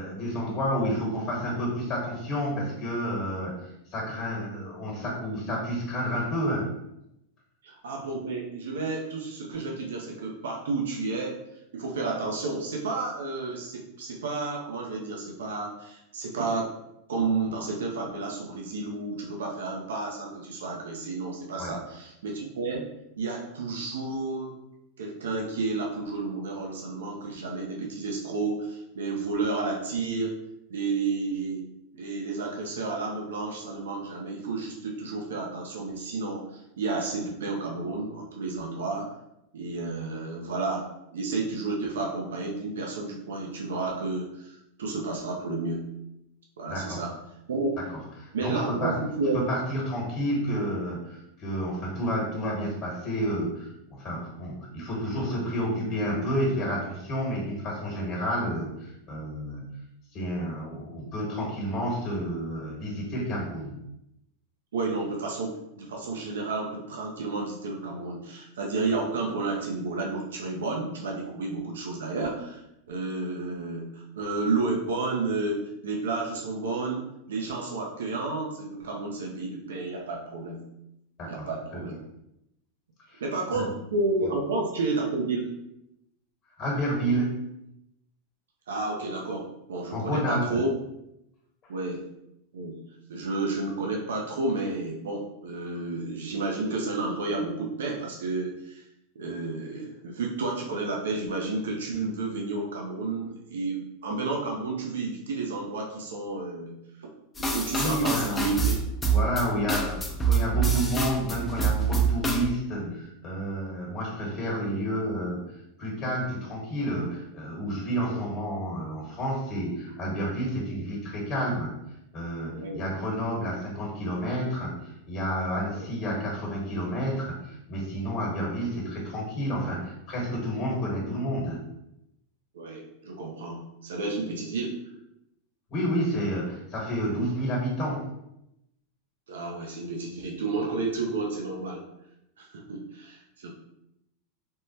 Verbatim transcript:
des endroits où il faut qu'on fasse un peu plus attention parce que euh, ça craint, euh, on, ça, ou ça puisse craindre un peu. Ah bon, mais je vais, tout ce que je vais te dire, c'est que partout où tu es, il faut faire attention. C'est pas, euh, c'est, c'est pas, comment je vais dire, c'est pas, c'est pas comme dans certaines favelas au Brésil où tu peux pas faire un pas sans que tu sois agressé. Non, c'est pas Ouais, ça. Mais tu sais, il y a toujours quelqu'un qui est là pour jouer le mauvais rôle. Ça ne manque jamais. Des petits escrocs, des voleurs à la tire, des, des, des, des agresseurs à l'arme blanche, ça ne manque jamais. Il faut juste toujours faire attention. Mais sinon, il y a assez de paix au Cameroun, en tous les endroits. Et euh, voilà, essaye toujours de te faire accompagner d'une personne du coin et tu verras que tout se passera pour le mieux. Voilà, c'est d'accord, ça. d'accord. Mais Donc je peux là, pas, je peux partir tranquille que, que enfin tout va, tout va bien se passer. euh, enfin, on- il faut toujours se préoccuper un peu et faire attention, mais d'une façon générale, euh, euh, c'est, un- on peut tranquillement se euh, visiter le Cameroun. oui, non, de façon, de façon générale, on peut tranquillement visiter le Cameroun. C'est-à-dire, il n'y a aucun problème avec ce niveau. La nourriture est bonne, tu vas découvrir beaucoup de choses d'ailleurs. Euh, euh, l'eau est bonne, euh, les plages sont bonnes, les gens sont accueillants. C'est- Le Cameroun, c'est un pays de paix, il n'y a pas de problème. Il n'y a D'accord, pas de très bien. problème. Mais par Euh, contre, en France, tu es dans quelle ville? Albertville, Ah, ok, d'accord. Bon, je en connais pas Rhône-Alpes. trop. Ouais. Ouais. Je, je ne connais pas trop, mais bon, euh, j'imagine que c'est un endroit où il y a beaucoup de paix parce que euh, vu que toi tu connais la paix, j'imagine que tu veux venir au Cameroun et en venant au Cameroun, tu veux éviter les endroits qui sont euh, où tu ne seras Oui, pas en sécurité. euh, voilà, où il y a, quand il y a beaucoup de monde, même quand il y a trop de touristes, euh, moi je préfère les lieux euh, plus calmes, plus tranquilles. Euh, où je vis en ce moment euh, en France, c'est Albertville, c'est une ville très calme. Euh, il y Ouais, a Grenoble à cinquante kilomètres, il y a Annecy à quatre-vingts kilomètres, mais sinon Albertville, c'est très tranquille. Enfin, presque tout le monde connaît tout le monde. ouais, je comprends. Ça doit être une petite ville. Oui, oui, c'est, euh, ça fait euh, douze mille habitants. Ah ouais, c'est une petite ville. Tout le monde connaît tout le monde, c'est normal.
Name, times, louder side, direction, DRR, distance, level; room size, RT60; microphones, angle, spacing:
voice 1, 0.0-6.7 21.6-21.8 46.7-47.0 47.8-47.9 48.2-49.0 49.3-59.7 60.1-63.7 81.2-81.9 83.1-83.2 83.5-83.7 86.6-87.4 89.9-90.6 107.8-108.5 109.1-115.5 115.8-121.7 122.1-131.6 135.7-138.1, equal, 40° left, -2 dB, 1.1 m, -30 dB
voice 2, 7.6-11.4 11.7-16.7 17.1-22.9 23.2-24.5 25.0-30.4 30.7-31.7 31.9-39.1 39.5-45.8 46.6-47.1 47.5-47.8 48.3-49.4 64.7-72.6 72.9-80.6 81.2-82.0 83.2-85.5 88.7-90.7 91.7-92.0 92.5-92.8 93.1-98.8 99.2-107.1 107.4-108.8 109.6-109.7 112.8-112.9 118.0-118.2 122.5-122.8 125.7-125.9 128.3-128.5 132.5-134.8 139.3-141.8 142.4-143.5, right 3 dB, 85° right, 0 dB, 0.5 m, -31 dB
sound 1, 107.4-112.5, right 5 dB, 15° left, 0.4 m, -26 dB
3.4 x 2.1 x 2.7 m, 0.83 s
hypercardioid pair, 105°, 0 cm